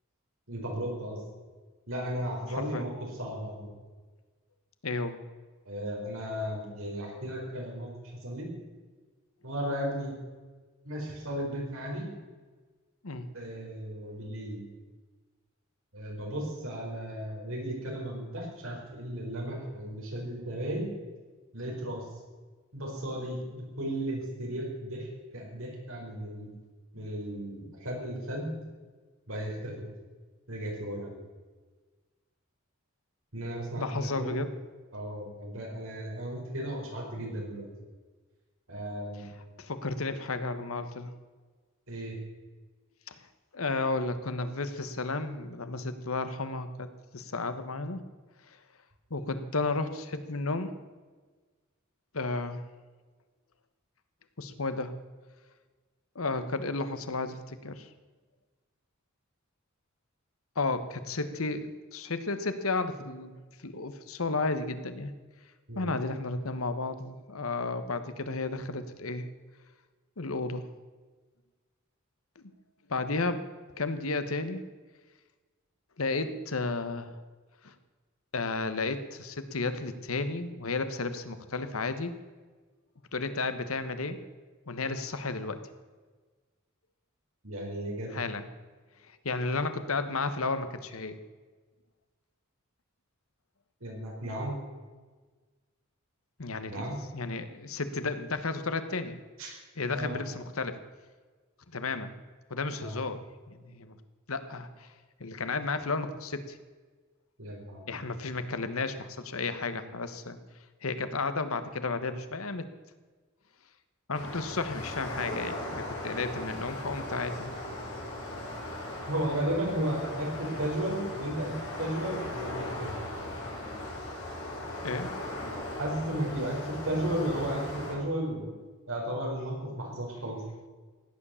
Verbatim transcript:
انت غلطت اصلا. لا انا حصل لي حرفيا. موقف صعب قوي. ايه هو؟ انا يعني احكي لك موقف حصل لي مره يا ابني. ماشي في صاله بيتنا عادي. مم. آه، بالليل. آه، ببص على رجلي الكنبه من تحت، مش عارف ايه اللي لمح اللي شد انتباهي. لقيت راس بصالي بكل هستيريا، ضحكه ضحكه من ال... من الخد للخد. بعدين اختفت، رجعت لورا. ان انا بسمع ده كده حصل كل. بجد؟ اه ب- انا انا قلت كده واشعرت جدا دلوقتي. آه. تفكرتني بحاجة على ما قلت ده. ايه. آه، اقول لك، كنا في بيت في السلام لما ست الله يرحمها كانت لسه قاعدة معانا، وكنت انا رحت صحيت من النوم. آه، واسمه ايه ده؟ آه، كان ايه اللي حصل؟ عايز افتكر. اه، كانت ستي صحيت لقيت ستي قاعدة في ال... في, ال... في الصالة عادي جدا يعني. واحنا مم. قاعدين احنا الاتنين مع بعض. آه، بعد كده هي دخلت الايه، الأوضة. بعديها بكام دقيقة تاني لقيت آه آه لقيت ست جات لي تاني وهي لابسة لبس مختلف عادي، وبتقولي انت قاعد بتعمل ايه، وان هي لسه صاحية دلوقتي يعني جد. حالا. يعني اللي انا كنت قاعد معاها في الاول ما كانتش هي. يعني نعم. يعني ال- نعم. يعني الست د- دخلت وطلعت تاني. هي دخلت اه. بلبس مختلف تماما، وده مش اه. هزار يعني. هي مخت... لا، اللي كان قاعد معايا في الاول ما كانتش ستي. يا نهار احنا ابيض. ما فيش، ما اتكلمناش، ما حصلش اي حاجه، احنا بس هي كانت قاعده، وبعد كده بعدها بشويه قامت. انا كنت لسه صاحي مش فاهم حاجه يعني، انا كنت قلقت من النوم فقمت عادي. هو غالبا هو اكل كاجوال وانت اكل كاجوال. ايه؟ حاسس ان في اكل كاجوال وهو اكل كاجوال، يعتبر الموقف ما حصلش خالص.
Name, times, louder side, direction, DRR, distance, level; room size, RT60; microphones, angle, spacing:
voice 1, 0.5-1.2 1.9-2.9 3.2-3.7 5.6-7.9 8.2-8.6 9.4-10.2 10.8-12.1 13.3-14.7 15.9-20.9 21.5-22.0 22.7-26.5 26.9-28.5 29.3-29.8 30.5-31.2 33.3-34.4 34.9-37.7 38.7-39.2 41.9-42.1 65.7-65.9 87.4-88.1 93.8-94.6 96.7-97.0 99.4-99.5 99.9-100.2 102.8-103.0 107.4-108.0 119.1-123.0 125.8-127.6 127.9-128.5 128.9-130.4, right 1 dB, 70° right, -1 dB, 4.9 m, -34 dB
voice 2, 4.8-5.2 13.0-13.3 33.8-34.5 39.6-41.1 43.1-43.2 43.5-48.1 48.5-48.6 49.1-50.8 52.1-52.6 54.4-54.9 56.1-57.9 60.5-63.3 63.6-65.1 65.7-69.3 70.2-70.7 72.9-73.4 73.8-74.6 76.0-77.1 77.6-77.7 78.3-82.1 83.1-84.2 84.7-85.6 88.1-88.5 89.2-91.2 96.4-96.8 97.1-99.2 99.8-100.8 101.7-102.1 102.5-104.0 104.3-104.9 105.2-106.6 107.9-110.4 110.8-112.6 114.1-117.5 124.8-125.1, left 3 dB, 85° left, 10 dB, 1.3 m, -33 dB
sound 1, 114.1-127.9, left 1 dB, 55° left, 5.4 m, -38 dB
16.5 x 10.0 x 7.1 m, 1.4 s
head